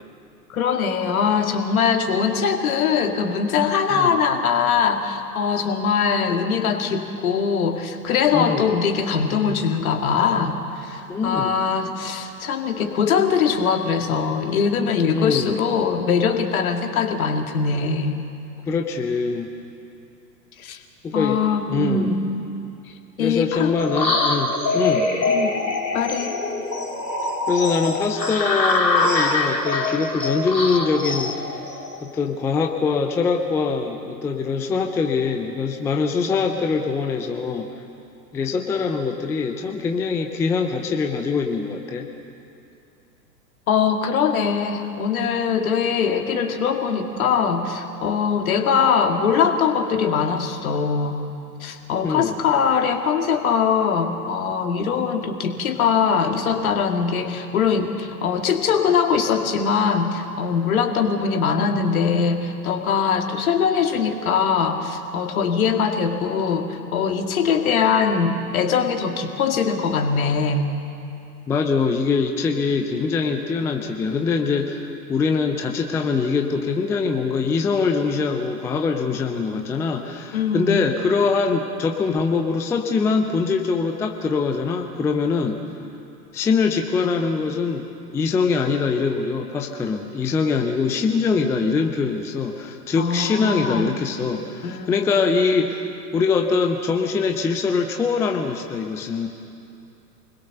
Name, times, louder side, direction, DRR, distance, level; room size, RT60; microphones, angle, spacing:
voice 1, 0.5-18.2 20.6-20.8 21.1-22.2 23.2-23.7 25.3-25.5 25.9-26.4 43.7-51.1 51.6-70.6 80.3-80.8 93.0-93.9 94.6-95.3, left 6 dB, 55° left, 4 dB, 2.4 m, -22 dB
voice 2, 8.3-8.7 11.1-11.6 15.1-15.6 18.7-19.5 21.0-21.4 21.7-22.1 23.2-25.1 27.5-31.6 32.0-37.7 38.3-42.1 52.0-52.4 71.5-85.6 86.3-87.9 88.1-95.9 96.1-99.3, left 5 dB, 5° left, 4 dB, 0.5 m, -23 dB
sound 1, 23.8-32.2, left 3 dB, 85° left, 2.7 m, -23 dB
26.0 x 21.0 x 6.7 m, 2.7 s
figure-of-eight pair, 105°, 50 cm